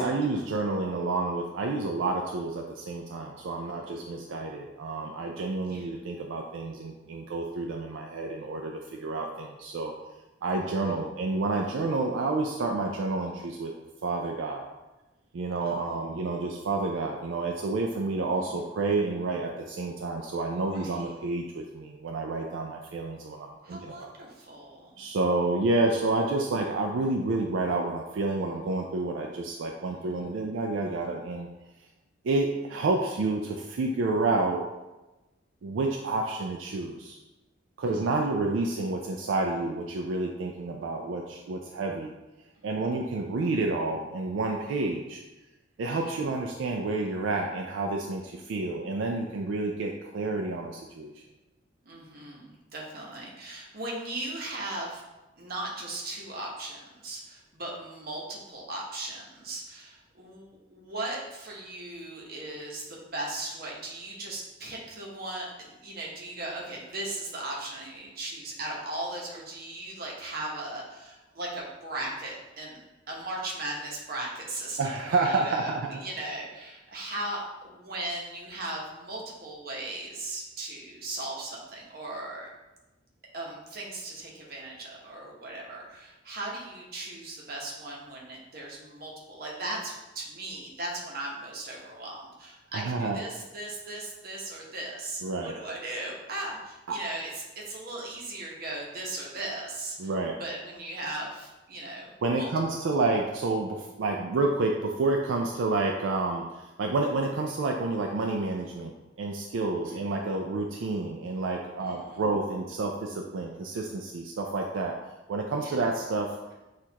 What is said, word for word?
I use journaling along with, I use a lot of tools at the same time, so I'm not just misguided. Um, I genuinely need to think about things and, and go through them in my head in order to figure out things. So I journal, and when I journal, I always start my journal entries with Father God. You know, um, you know, just Father God. You know, it's a way for me to also pray and write at the same time, so I know He's on the Right. page with me when I write down my feelings and what I'm How thinking about. wonderful. So yeah, so I just like I really, really write out what I'm feeling, what I'm going through, what I just like went through, and then yada yada yada. And it helps you to figure out which option to choose. Because now you're releasing what's inside of you, what you're really thinking about, what's what's heavy. And when you can read it all in one page, it helps you to understand where you're at and how this makes you feel. And then you can really get clarity on the situation. Mhm, definitely. When you have not just two options, but multiple options, w- what for you is the best way? Do you just pick the one, you know, do you go, okay, this is the option I need to choose out of all those, or do you like have a like a bracket and a March Madness bracket system where you go, you know, how when you have multiple ways to solve something or um, things to take advantage of or whatever. How do you choose the best one when it, there's multiple? Like that's to me, that's when I'm most overwhelmed. I can do this, this, this, this, or this. What do Right. I do? Ah, you know, it's it's a little easier to go this or this, Right. but when you have, you know, When it multiple. comes to like, so bef- like real quick, before it comes to like, um, like when it when it comes to like when you like money management and skills and like a routine and like uh, Mm-hmm. growth and self discipline, consistency, stuff like that. When it comes to Yeah. that stuff,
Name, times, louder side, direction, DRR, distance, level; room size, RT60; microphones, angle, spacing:
voice 1, 0.0-9.9 10.4-13.7 14.0-14.6 15.3-24.1 25.0-31.5 32.2-34.6 35.6-37.2 37.8-42.1 42.6-45.2 45.8-51.1 74.8-76.0 92.7-93.2 95.2-95.5 96.9-97.0 100.0-100.4 102.2-114.9 115.3-116.3, right 3 dB, 80° right, 1 dB, 0.4 m, -29 dB
voice 2, 3.7-4.3 5.7-5.9 15.6-16.0 18.4-18.5 20.7-21.1 23.6-25.0 29.9-30.3 37.9-38.2 42.6-42.8 45.9-46.3 51.8-55.0 55.4-82.5 83.3-100.1 100.4-102.5 109.9-110.1 111.8-112.2 115.6-115.8, right 2 dB, 50° right, -2 dB, 0.9 m, -38 dB
6.2 x 2.4 x 2.8 m, 1.1 s
head